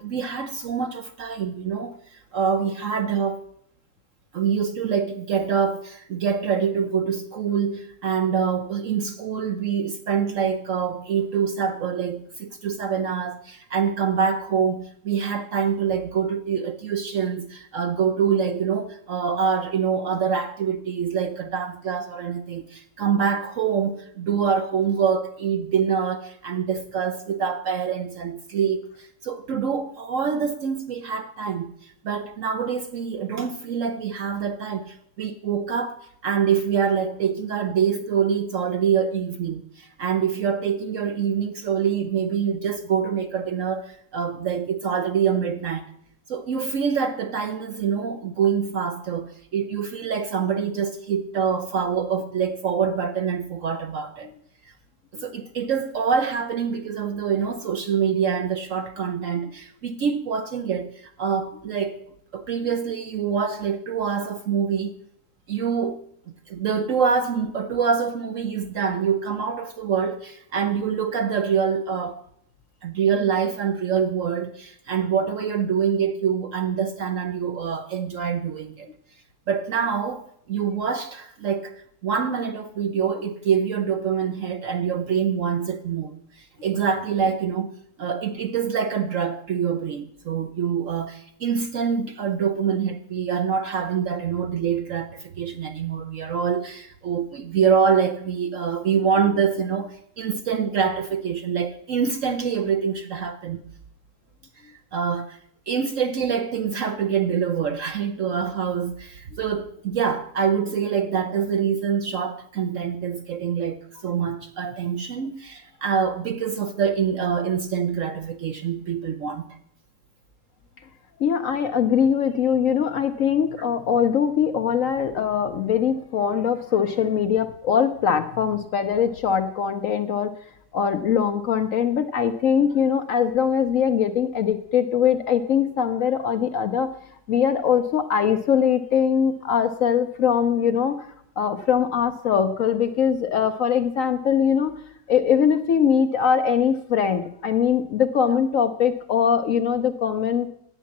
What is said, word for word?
we had so much of time, you know. Uh, we had uh, we used to like get up, get ready to go to school, and uh, in school we spent like uh, eight to seven, uh, like six to seven hours, and come back home. We had time to like go to tu- uh, tuitions, uh, go to like you know uh, our you know other activities like a dance class or anything. Come back home, do our homework, eat dinner, and discuss with our parents and sleep. So to do all these things we had time, but nowadays we don't feel like we have the time. We woke up, and if we are like taking our day slowly, it's already a evening. And if you're taking your evening slowly, maybe you just go to make a dinner, uh, like it's already a midnight. So you feel that the time is you know going faster. It, you feel like somebody just hit a forward of like forward button and forgot about it. So it, it is all happening because of the you know social media and the short content. We keep watching it, uh, like uh, previously you watch like two hours of movie. You the two hours uh, two hours of movie is done. You come out of the world, and you look at the real uh, real life and real world, and whatever you're doing it, you understand and you uh, enjoy doing it. But now you watched like one minute of video, it gave you a dopamine hit and your brain wants it more. Exactly like you know uh, it, it is like a drug to your brain. So you uh, instant uh, dopamine hit. We are not having that you know delayed gratification anymore. We are all oh, we are all like we uh, we want this you know instant gratification, like instantly everything should happen. uh, Instantly like things have to get delivered right to our house. So yeah, I would say like that is the reason short content is getting like so much attention, uh, because of the in, uh, instant gratification people want. Yeah, I agree with you. You know, I think uh, although we all are uh, very fond of social media, all platforms, whether it's short content or or long content, but I think you know, as long as we are getting addicted to it, I think somewhere or the other we are also isolating ourselves from you know uh, from our circle because, uh, for example, you know e- even if we meet our any friend, I mean the common topic or you know the common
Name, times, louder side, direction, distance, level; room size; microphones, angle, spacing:
voice 1, 0.0-3.4 4.3-45.9 46.3-54.3 55.1-62.0 62.3-65.0 65.5-72.2 72.8-78.9 79.5-103.6 104.9-105.4 105.7-119.5, right 7 dB, 65° right, 0.8 m, -25 dB
voice 2, 121.2-130.3 130.7-136.9 137.3-141.1 141.4-144.8 145.1-150.5, left 7 dB, 60° left, 0.9 m, -22 dB
10.5 x 8.3 x 7.2 m
omnidirectional pair, 1.9 m